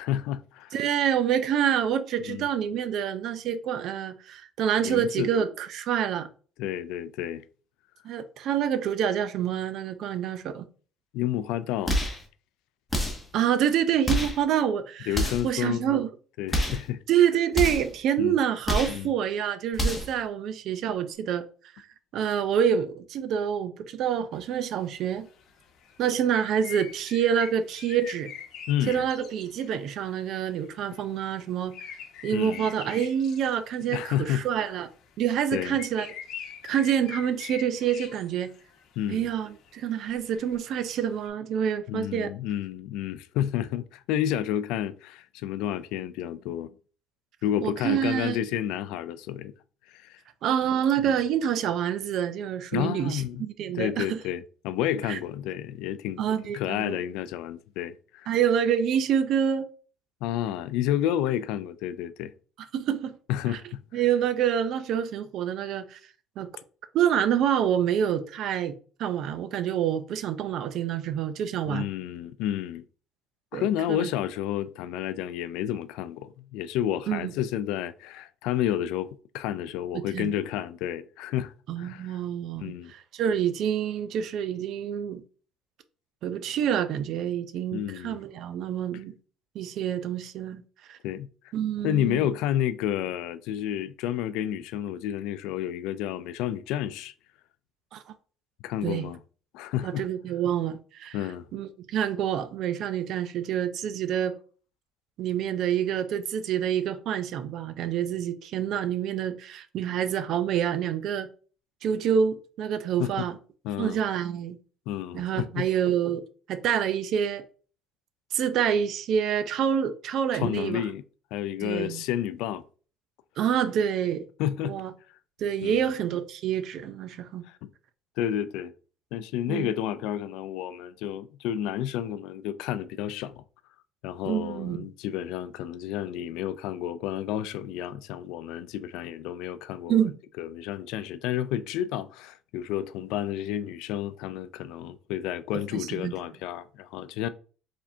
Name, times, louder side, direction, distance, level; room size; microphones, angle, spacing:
voice 1, 0.0-0.8 2.2-2.5 4.8-5.3 6.6-7.4 11.1-12.0 15.1-16.0 16.4-17.0 18.2-18.4 18.9-19.1 28.7-29.1 32.3-32.7 33.9-34.5 35.5-35.8 39.0-39.3 41.9-46.7 47.4-49.5 49.9-50.2 51.0-51.1 52.7-53.4 53.7-56.2 56.5-58.4 60.2-62.3 63.3-64.0 71.7-72.8 73.5-82.2 82.6-82.9 87.7-88.2 91.0-91.3 91.8-97.1 98.6-99.2 99.5-100.1 101.1-101.5 113.0-113.3 113.6-114.0 114.9-115.7 120.3-121.0 121.3-122.6 124.4-124.8 125.6-125.9 127.4-127.7 128.2-128.7 129.1-133.4 134.0-140.0 140.4-147.3, left 11 dB, 85° left, 0.3 m, -30 dB
voice 2, 0.7-6.3 8.0-10.6 13.3-15.1 15.4-16.1 17.1-21.4 22.1-25.3 26.0-28.3 28.9-31.7 32.2-34.9 35.2-36.1 36.6-38.5 39.1-42.3 47.6-48.4 50.4-54.2 55.1-55.2 56.2-57.0 58.3-59.7 62.7-63.2 63.9-66.0 66.4-66.5 66.9-71.9 73.5-74.1 77.1-77.3 79.9-80.3 81.7-85.2 86.2-89.2 89.5-90.6 90.9-91.0 91.5-92.3 97.9-98.0 98.8-99.1 99.8-101.2 101.5-104.3 105.2-111.3 111.8-113.3 113.8-114.6 115.1-116.2 116.5-117.4 118.3-120.8 121.6-122.0 123.4-124.2 124.6-124.9 125.4-127.4 129.5-129.7 134.2-134.9 139.9-140.1 145.7-146.1, right 9 dB, 55° right, 0.4 m, -27 dB
sound 1, 11.8-12.2 12.9-13.3 14.0-14.4 15.1-15.5 16.5-16.9 17.5-17.9 18.6-19.0 19.7-20.2, equal, 10° left, 0.9 m, -27 dB
sound 2, 24.3-24.6 25.4-29.8 30.1-34.6 34.9-35.1 35.4-39.2 39.6-41.3, left 9 dB, 60° left, 0.9 m, -44 dB
4.8 x 3.5 x 2.7 m
cardioid pair, 150°, 0 cm